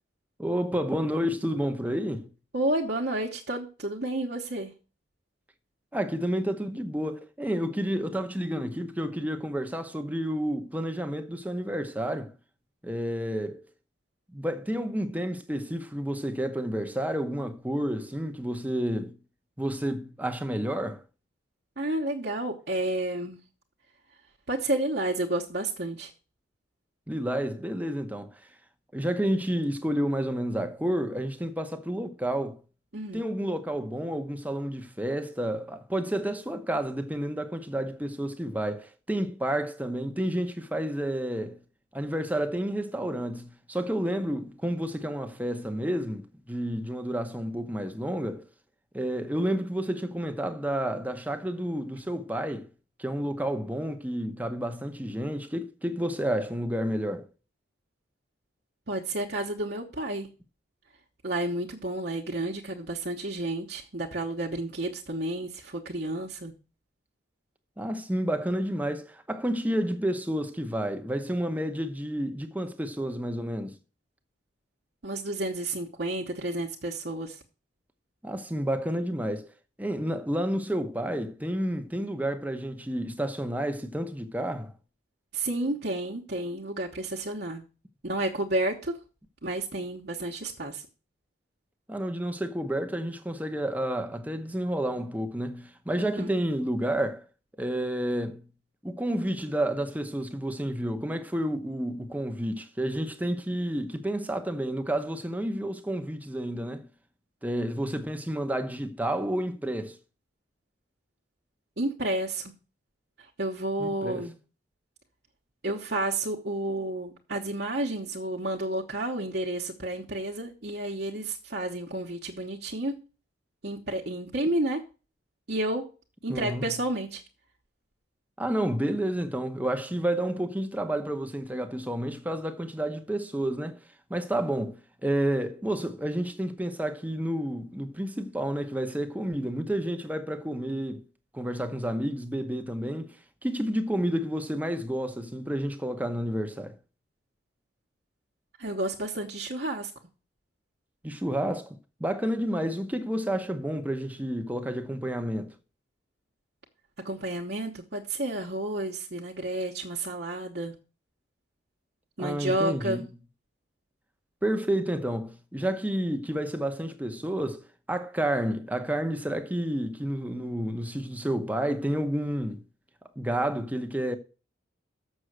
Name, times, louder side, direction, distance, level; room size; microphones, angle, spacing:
voice 1, 0.4-2.3 5.9-12.3 12.8-13.6 14.3-19.2 19.6-21.0 27.1-28.4 28.9-32.6 33.1-41.6 41.9-48.4 48.9-52.7 53.0-57.3 67.8-73.8 78.2-79.5 79.8-84.7 91.9-97.2 97.6-98.4 98.8-106.9 107.4-110.0 113.8-114.3 126.3-126.6 128.4-133.8 134.1-141.0 141.3-146.8 151.0-155.5 162.2-163.0 164.4-172.6 173.2-174.2, right 1 dB, 10° right, 0.8 m, -30 dB
voice 2, 2.5-4.7 21.8-23.4 24.5-26.1 32.9-33.2 58.9-60.3 61.2-66.5 75.0-77.4 85.3-87.6 88.0-89.0 89.4-90.9 96.0-96.3 111.8-112.5 113.2-114.3 115.6-122.9 123.6-124.8 125.5-125.8 126.2-127.2 148.6-149.9 157.0-160.7 162.2-163.1, right 1 dB, 55° right, 1.1 m, -31 dB
7.0 x 6.4 x 7.8 m
head